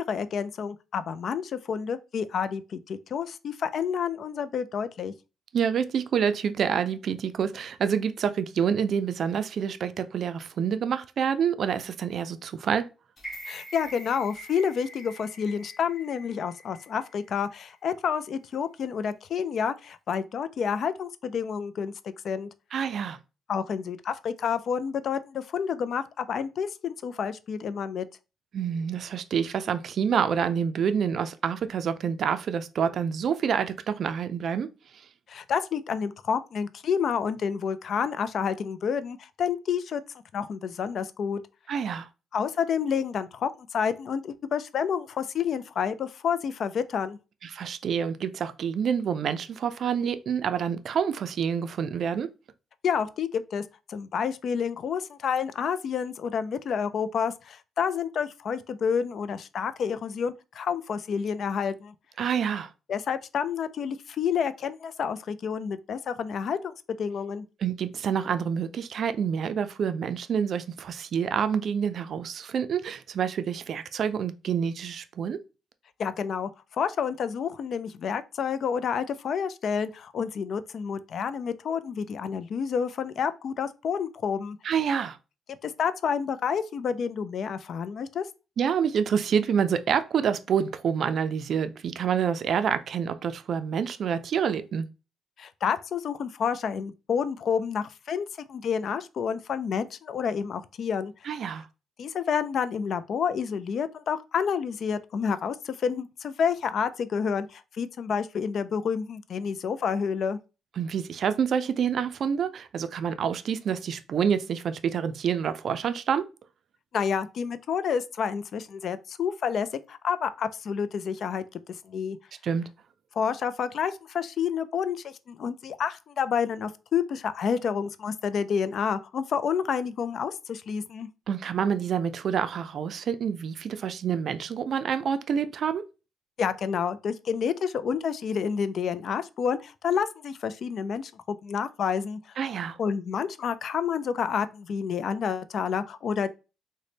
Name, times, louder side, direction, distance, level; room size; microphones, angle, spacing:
voice 1, 0.0-5.1 13.5-21.9 22.2-22.5 23.5-28.1 35.3-40.0 40.3-41.4 42.3-47.2 52.8-61.9 62.9-66.7 67.0-67.5 76.0-76.5 76.8-84.6 85.5-88.3 95.4-101.1 102.0-110.4 116.9-121.6 121.8-122.2 123.1-131.1 136.4-142.4 142.8-146.3, left 7 dB, 60° left, 0.3 m, -29 dB
voice 2, 5.5-12.9 22.7-23.2 28.5-34.7 41.7-42.1 47.4-52.3 62.2-62.7 67.6-75.4 84.6-85.2 88.6-94.9 101.3-101.7 110.8-116.3 122.4-122.6 131.3-135.8 142.4-142.8, right 7 dB, 60° right, 0.3 m, -27 dB
sound 1, 13.2-17.3 17.7-17.8, equal, 40° left, 1.3 m, -44 dB
3.8 x 2.1 x 3.3 m
cardioid pair, 90°, 0 cm